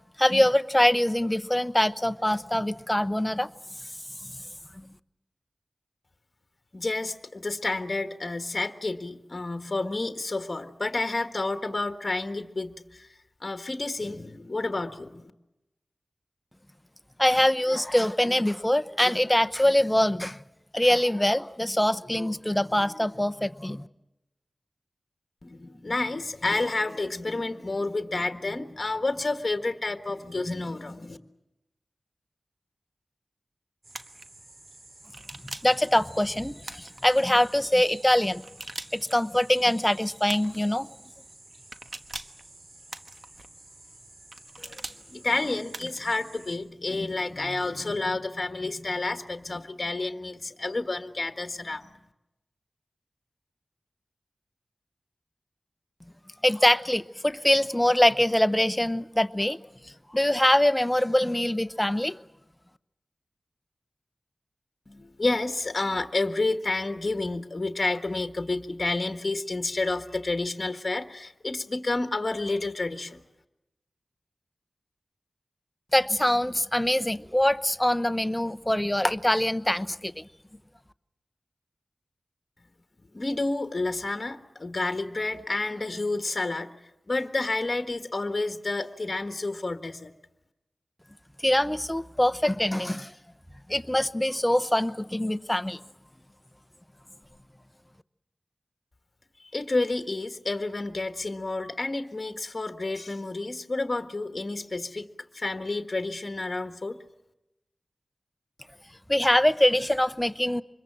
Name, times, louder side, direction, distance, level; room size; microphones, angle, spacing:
voice 1, 0.2-3.5 4.8-4.9 17.2-20.4 20.7-23.9 35.6-38.4 38.9-40.9 56.4-59.6 60.1-62.2 75.9-80.2 91.4-93.1 93.7-95.8 109.1-110.6, left 1 dB, 15° left, 0.9 m, -23 dB
voice 2, 6.7-13.1 13.4-15.3 25.4-31.2 44.6-51.9 64.9-73.2 83.1-86.7 87.1-90.1 99.5-105.1 105.3-107.0, left 2 dB, 45° left, 1.5 m, -30 dB
sound 1, 33.8-46.6, right 2 dB, 75° right, 6.3 m, -52 dB
sound 2, 33.9-34.3 35.1-35.8 36.6-37.3 38.4-39.2 40.3-40.6 41.7-42.4 42.9-43.5 44.3-45.0 45.7-46.1, right 2 dB, 55° right, 1.3 m, -41 dB
25.5 x 22.0 x 7.5 m
cardioid pair, 45°, 0 cm